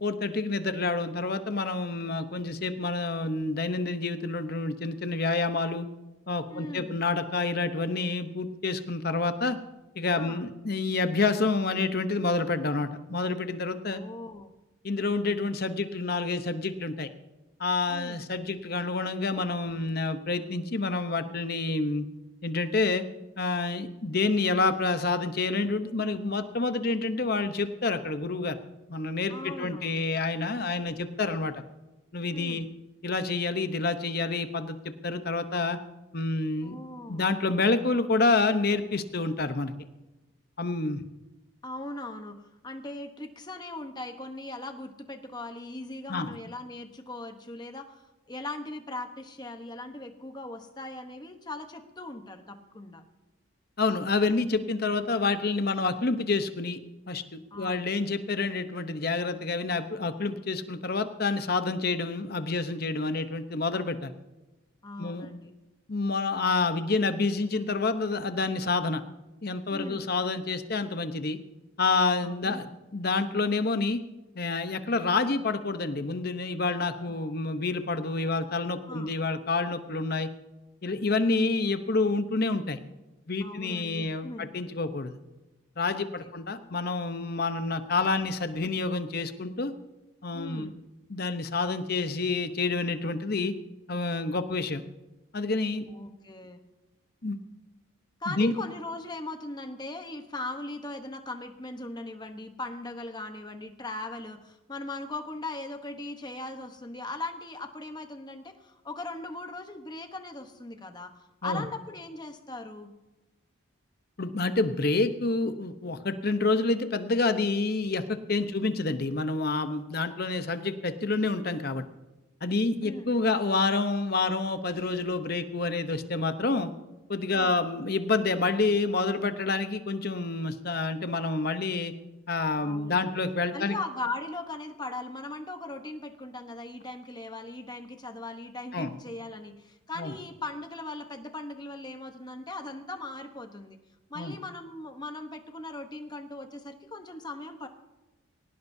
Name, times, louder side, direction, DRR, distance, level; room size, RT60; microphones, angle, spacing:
voice 1, 0.0-5.9 6.3-9.6 10.0-14.0 14.8-17.1 17.6-22.1 22.4-23.0 23.4-28.6 28.9-31.6 32.1-32.6 33.0-34.8 35.0-35.8 36.1-36.8 37.1-39.7 40.6-41.0 46.1-46.3 53.8-56.8 57.1-64.1 65.0-65.3 65.9-69.0 69.4-71.4 71.8-74.0 74.4-80.3 80.8-82.8 83.3-85.2 85.8-89.7 90.2-90.7 91.1-93.5 93.9-94.8 95.3-95.8 97.2-97.4 98.3-98.5 111.4-111.6 114.2-121.8 122.4-126.7 127.1-131.9 132.3-133.8 138.7-139.0 140.0-140.1 144.2-144.3, left 3 dB, 45° left, 9 dB, 0.9 m, -28 dB
voice 2, 6.5-7.0 10.1-10.5 13.9-14.5 17.9-18.2 29.3-30.1 32.3-32.7 36.6-37.3 41.6-48.0 48.3-53.0 57.5-57.9 64.8-65.5 69.7-70.1 72.2-72.6 77.0-77.3 78.9-79.1 83.4-84.5 85.9-86.4 90.3-90.7 95.9-96.6 98.2-111.1 111.4-112.9 118.5-118.6 119.9-120.4 122.8-123.1 127.3-127.6 132.6-133.2 133.5-143.8 144.1-147.7, left 2 dB, 20° left, 6 dB, 1.0 m, -39 dB
22.5 x 18.0 x 2.7 m, 1.1 s
head